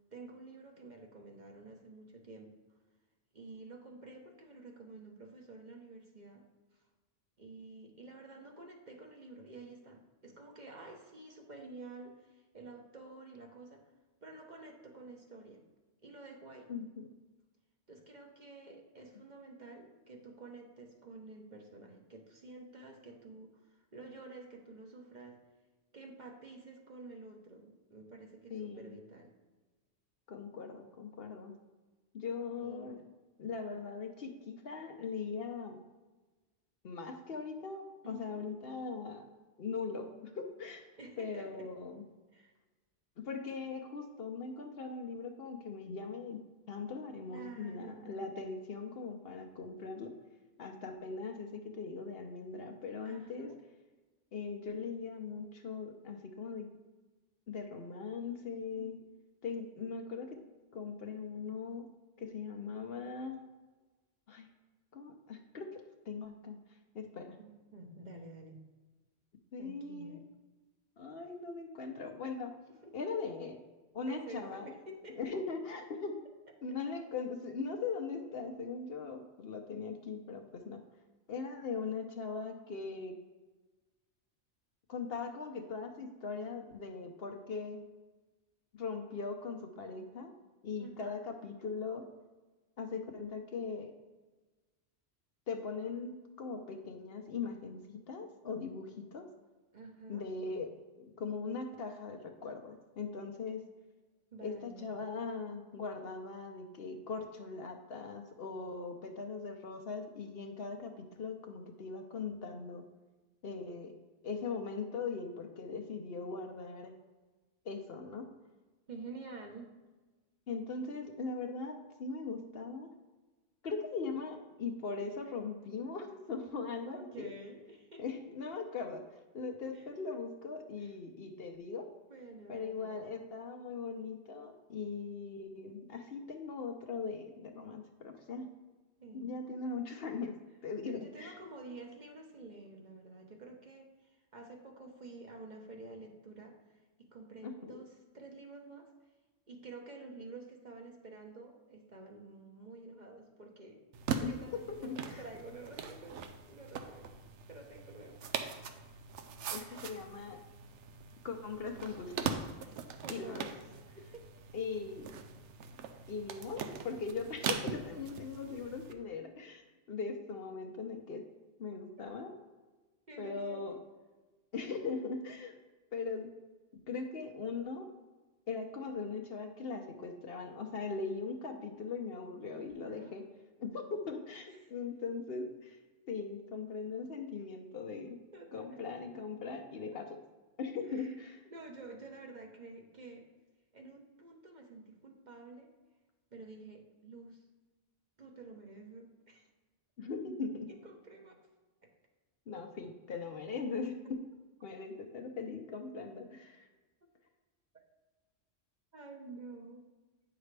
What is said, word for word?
Tengo un libro que me recomendaron hace mucho tiempo y lo compré porque me lo recomendó un profesor en la universidad y, y la verdad no conecté con el libro y ahí está. Es como que, ay, sí, súper genial el autor y la cosa, pero no conecto con la historia y lo dejo ahí. Ujú. Entonces creo que es fundamental que tú conectes con el personaje, que tú sientas, que tú lo llores, que tú lo sufras, que empatices con el otro. Me parece que es súper Sí, vital. concuerdo, concuerdo. Yo, Sí. la verdad, de chiquita leía más que ahorita, o sea, Ujú. ahorita nulo, pero porque justo no he encontrado un libro como que me llame tanto la emo- la, Claro. la atención como para comprarlo. Hasta apenas ese que te digo de almendra, pero antes Ajá. eh, yo leía mucho así como de, de romance. Ujú. Ten- me acuerdo que compré uno que se llamaba, ay, ¿cómo? Ah, creo que lo tengo acá. Espera. Ujú. Dale, dale. Tranquila. Sí, ay, no lo encuentro. Bueno, era de una Ese, ese. chava. No lo encuentro, sí, no sé dónde está, según yo pues, lo tenía aquí, pero pues no. Era de una chava que contaba como que toda su historia de por qué rompió con su pareja y Ajá. cada capítulo hace cuenta que te ponen como pequeñas imagencitas o dibujitos Ajá. de como una caja de recuerdos. Entonces, esta Vale. chava guardaba de que corcholatas o pétalos de rosas y en cada capítulo como que te iba contando eh, ese momento y el por qué decidió guardar eso, ¿no? Qué genial. Entonces, la verdad, sí me gustaba. Creo que se llama Y por eso rompimos o algo Ok. así. No me acuerdo. Lo- después lo busco y, y te digo. Bueno, Pero igual, dale. estaba muy bonito y así tengo otro de, de romance, pero pues ya, Sí. ya tiene muchos años, te Yo, digo. yo tengo como diez libros sin leer, la verdad. Yo creo que hace poco fui a una feria de lectura y compré Ajá. dos, tres libros más y creo que los libros que estaban esperando estaban muy enojados porque precisamente no los traigo, no los tengo, no los traigo, pero tengo nuevos. Este se llama Compras compulsivas y lo Ok. lees. Y, y ni modo, porque yo, yo también tengo libros sin leer de su momento en el que me gustaba, Qué genial. pero, pero creo que uno era como de una chava que la secuestraban. O sea, leí un capítulo y me aburrió y lo Ajá. dejé. Entonces, sí, comprendo el sentimiento de Total. comprar y comprar y dejarlos. No, yo, yo la verdad que, que en un punto me sentí culpable, pero dije, Luz, tú te lo mereces. Y compré más. No, sí, te lo mereces. Mereces ser feliz comprando. Ay, no.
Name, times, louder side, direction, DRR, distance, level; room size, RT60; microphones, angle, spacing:
voice 1, 0.1-2.5 3.3-6.5 6.7-6.8 7.4-13.8 14.2-15.6 16.0-16.7 17.9-25.4 25.9-29.3 32.6-33.0 38.0-38.4 41.0-41.7 42.3-42.5 47.3-48.3 53.0-53.6 58.7-58.9 67.4-68.6 69.6-70.2 72.8-73.0 74.1-75.4 90.8-91.2 99.7-100.3 104.3-105.0 118.9-119.7 126.9-128.2 129.7-129.9 130.8-130.9 132.1-133.3 139.0-139.3 140.8-148.9 149.5-153.8 154.2-157.1 157.5-158.2 159.6-159.9 162.6-163.6 163.9-164.4 173.1-173.7 182.5-183.1 184.6-184.7 188.3-188.9 189.9-190.0 190.9-191.2 191.5-193.3 193.7-195.7 196.3-197.5 198.2-199.5 200.7-201.4 201.8-201.9 208.9-209.9, right 3 dB, 40° right, 2 dB, 1.0 m, -50 dB
voice 2, 16.7-17.1 28.5-29.0 30.3-31.6 32.1-33.0 33.4-35.8 36.8-39.2 39.6-40.9 41.2-42.0 43.2-46.4 46.7-50.1 50.6-53.5 54.3-56.7 57.5-59.0 59.4-60.4 60.7-61.9 62.2-63.4 64.3-64.5 64.9-66.6 66.9-67.4 69.5-70.2 71.0-72.5 72.9-73.6 73.9-74.7 75.2-76.1 76.6-80.8 81.3-83.2 84.9-87.8 88.8-90.3 90.6-92.0 92.8-93.9 95.5-99.3 100.1-100.7 101.0-103.6 104.4-112.8 113.4-113.9 114.2-116.9 117.6-118.3 120.5-122.9 123.6-127.3 128.0-129.0 129.3-131.9 132.5-138.5 139.1-140.3 140.6-141.4 147.4-147.8 154.2-154.4 154.8-155.2 159.5-160.4 161.2-162.4 163.1-163.5 164.5-165.1 166.1-169.6 169.9-171.2 171.6-172.3 173.2-173.8 174.5-175.5 175.9-176.3 176.9-177.9 178.5-183.2 183.6-185.8 186.1-188.2 188.5-190.1 190.6-191.4 200.0-200.7 202.5-204.2 204.6-206.7, left 4 dB, 60° left, 5 dB, 0.9 m, -40 dB
sound 1, 153.9-168.9, right 6 dB, 85° right, 1.0 m, -41 dB
9.1 x 5.9 x 3.3 m, 1.2 s
omnidirectional pair, 1.2 m